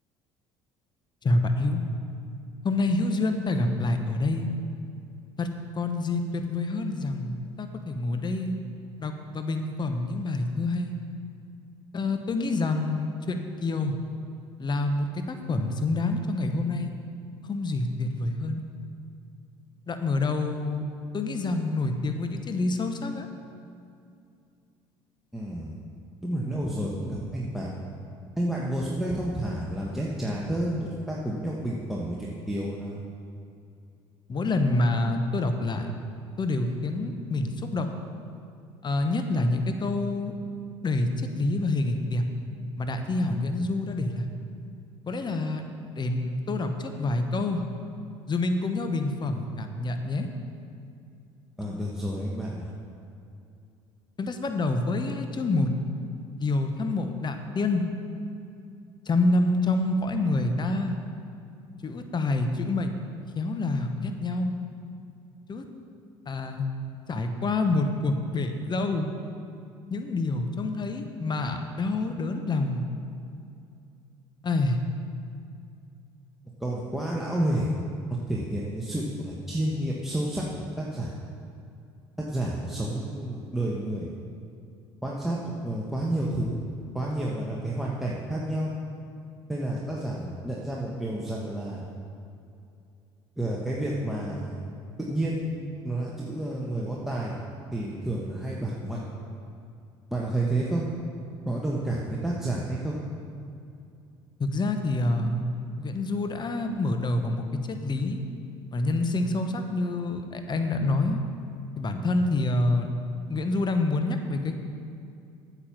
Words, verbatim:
Chào bạn Hữu, hôm nay hữu duyên ta gặp lại ở đây. Thật còn gì tuyệt vời hơn rằng ta có thể ngồi đây đọc và bình phẩm những bài thơ hay. Ờ, tôi nghĩ rằng Truyện Kiều là một cái tác phẩm xứng đáng cho ngày hôm nay, không gì tuyệt vời hơn. Đoạn mở đầu tôi nghĩ rằng nổi tiếng với những triết lý sâu sắc á. Ừ, đúng là lâu rồi cũng gặp anh bạn. Anh bạn ngồi xuống đây thông thả làm chén trà thơm để chúng ta cùng nhau bình phẩm về chuyện Kiều nào. Mỗi lần mà tôi đọc lại, tôi đều khiến mình xúc động. Ờ, nhất là những cái câu đầy triết lý và hình ảnh đẹp mà đại thi hảo Nguyễn Du đã để lại. Có lẽ là để tôi đọc trước vài câu, rồi mình cùng nhau bình phẩm cảm nhận nhé. Ờ, được rồi anh bạn. Chúng ta sẽ bắt đầu với chương một, Kiều thăm mộ Đạm Tiên. Trăm năm trong cõi người ta, chữ tài chữ mệnh khéo là ghét nhau. Chữ à, trải qua một cuộc bể dâu, những điều trông thấy mà đau đớn lòng. À, một câu quá lão lề, nó thể hiện cái sự chiêm nghiệm sâu sắc của tác giả. Tác giả sống đời người, quan sát quá nhiều thứ, quá nhiều là cái hoàn cảnh khác nhau, nên là tác giả nhận ra một điều rằng là cái việc mà tự nhiên nó là chữ người có tài thì thường là hay bạc mệnh. Bạn thấy thế không? Có đồng cảm với tác giả hay không? Thực ra thì uh, Nguyễn Du đã mở đầu bằng một cái triết lý và nhân sinh sâu sắc như anh đã nói. Thì bản thân thì uh, Nguyễn Du đang muốn nhắc về cái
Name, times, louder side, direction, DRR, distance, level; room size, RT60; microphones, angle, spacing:
voice 1, 1.2-1.8 2.6-4.5 5.4-5.5 5.7-8.5 9.0-10.9 11.9-13.9 14.6-16.9 17.5-18.6 19.9-20.9 21.1-23.3 34.3-35.9 36.4-37.9 38.8-40.3 40.8-42.2 42.8-44.3 45.1-45.6 45.9-47.6 48.3-50.3 54.2-55.7 56.4-57.9 59.1-61.0 61.8-62.9 63.3-64.5 65.5-65.7 66.3-66.6 67.1-69.1 69.9-72.8 74.4-74.8 104.4-105.4 105.8-108.2 108.7-111.2 111.8-112.9 113.3-114.6, left 2 dB, 35° left, 6 dB, 1.1 m, -27 dB
voice 2, 25.3-25.7 26.2-27.7 28.4-33.0 51.6-52.7 76.6-77.7 78.3-80.4 80.8-81.1 82.2-84.1 85.0-85.4 85.6-86.6 86.9-88.7 89.5-91.8 93.4-94.6 95.0-95.5 95.8-97.4 97.7-99.0 100.1-100.9 101.4-103.0, right 1 dB, ahead, -5 dB, 1.3 m, -30 dB
8.7 x 7.1 x 5.9 m, 2.5 s
hypercardioid pair, 60°, 14 cm